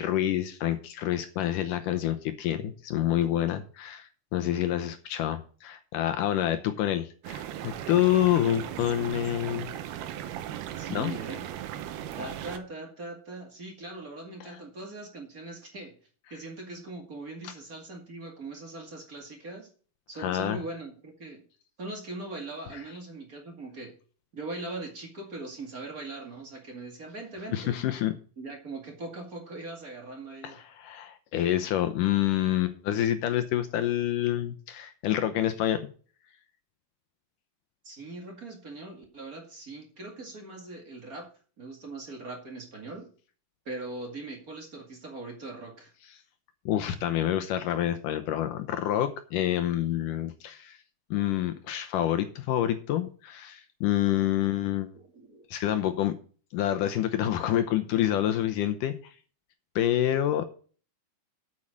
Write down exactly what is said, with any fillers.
Ruiz, Frankie Ruiz parece la canción que tiene, es muy buena. No sé si la has escuchado. Ah, ah, bueno, la de tú con él. Tú con él. ¿No? Sí. Ta, ta, ta, ta, ta. Sí, claro, la verdad me encantan todas esas canciones que, que siento que es como, como bien dices, salsa antigua, como esas salsas clásicas, son, son muy Ah, buenas. Creo que son las que uno bailaba, al menos en mi caso, como que yo bailaba de chico, pero sin saber bailar, ¿no? O sea, que me decían, vente, vente. Y ya como que poco a poco ibas agarrando ahí. eso. Mm, no sé si tal vez te gusta el, el rock en español. Sí, rock en español, la verdad sí. Creo que soy más de el rap, me gusta más el rap en español, pero dime, ¿cuál es tu artista favorito de rock? Uf, también me gusta el rap en español, pero bueno, rock. em, mm, favorito, favorito. mm, es que tampoco, la verdad siento que tampoco me he culturizado lo suficiente, pero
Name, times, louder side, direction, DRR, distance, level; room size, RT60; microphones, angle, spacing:
voice 1, 0.0-9.7 10.9-11.1 14.4-14.6 17.4-17.5 20.2-20.6 27.5-28.1 30.4-35.9 46.7-50.8 51.1-54.9 55.5-56.1 56.5-59.1 59.8-60.5, left 12 dB, 75° left, 9 dB, 2.0 m, -27 dB
sound 1, 7.2-12.6, right 11 dB, 80° right, 2.8 m, -37 dB
voice 2, 10.8-11.5 12.2-16.0 16.3-19.7 20.1-21.4 21.8-23.9 24.3-27.8 28.4-30.6 37.8-41.3 41.6-43.1 43.7-45.9 54.9-55.4, right 2 dB, 30° right, 2 dB, 1.9 m, -40 dB
8.3 x 7.4 x 6.4 m, 0.40 s
omnidirectional pair, 4.4 m